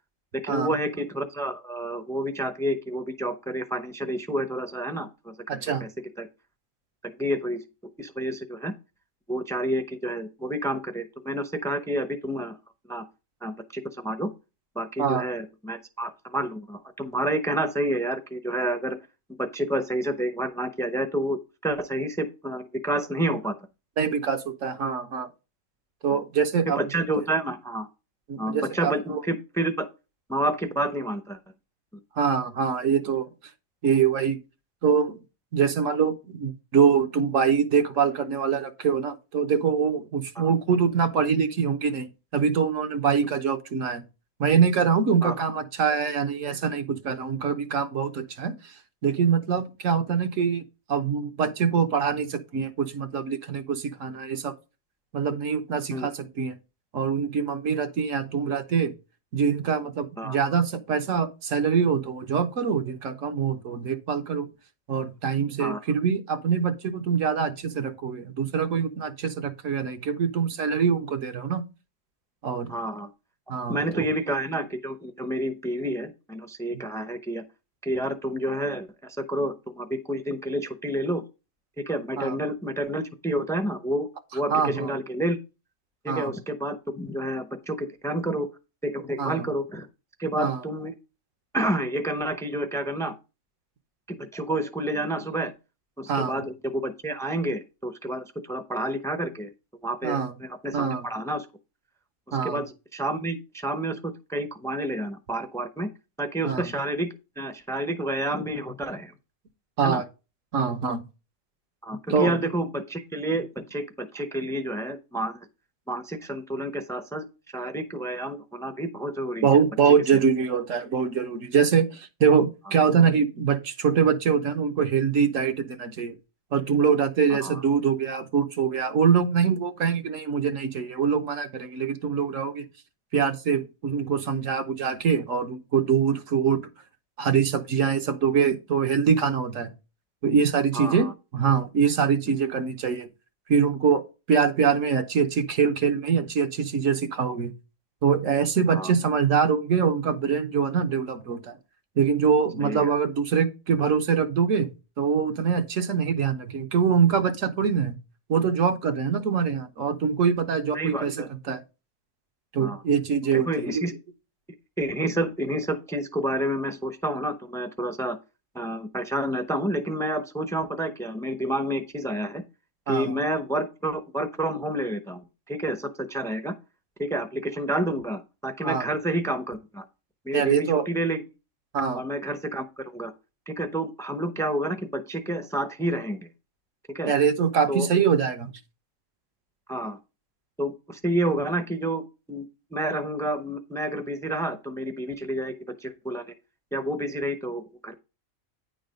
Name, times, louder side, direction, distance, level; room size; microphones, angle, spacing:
voice 1, 0.3-5.9 6.2-6.3 7.0-7.6 8.0-8.7 9.3-12.6 12.9-13.0 13.4-14.3 14.8-19.0 19.4-23.5 26.7-27.9 28.4-29.9 30.3-31.4 40.4-40.5 45.2-45.3 55.9-56.1 60.2-60.4 65.6-65.8 72.7-73.1 73.7-77.4 77.8-81.2 81.8-85.4 86.0-88.5 88.8-89.9 90.2-90.9 91.5-93.1 94.1-95.5 96.0-99.5 99.8-101.5 102.3-105.9 106.2-109.1 109.8-110.0 111.8-115.5 115.9-117.3 117.5-119.5 120.1-120.2 127.4-127.6 140.7-141.1 148.7-148.9 152.6-152.9 160.7-161.3 162.6-162.8 163.3-163.9 164.8-168.2 168.5-172.4 172.9-176.5 177.0-179.8 180.2-181.2 181.9-183.1 183.5-186.3 186.9-187.1 187.7-187.9 189.7-190.0 190.6-192.0 192.3-195.5 195.8-196.3 196.7-198.0, right 1 dB, 5° left, 0.4 m, -29 dB
voice 2, 5.5-5.8 15.0-15.2 24.0-25.3 26.0-26.8 28.3-29.2 32.2-33.3 33.8-34.4 34.8-35.2 35.5-42.1 42.3-44.0 44.4-48.7 49.0-50.6 50.9-54.5 55.1-56.5 56.9-58.9 59.3-64.5 64.9-71.6 72.4-72.7 73.5-74.1 82.2-82.4 84.5-85.0 86.1-86.3 89.2-89.5 90.4-90.6 96.1-96.4 100.0-100.3 100.7-101.1 102.3-102.6 106.4-106.7 109.8-110.1 110.5-111.0 112.1-112.4 119.4-126.2 126.5-132.6 133.1-136.6 137.2-139.7 140.2-143.1 143.5-147.5 148.0-151.6 152.0-157.9 158.3-161.6 162.5-163.8 172.9-173.2 178.6-178.9 180.3-180.9 181.7-182.0 187.1-188.5, right 6 dB, 70° right, 1.3 m, -24 dB
9.5 x 4.0 x 5.2 m
omnidirectional pair, 1.4 m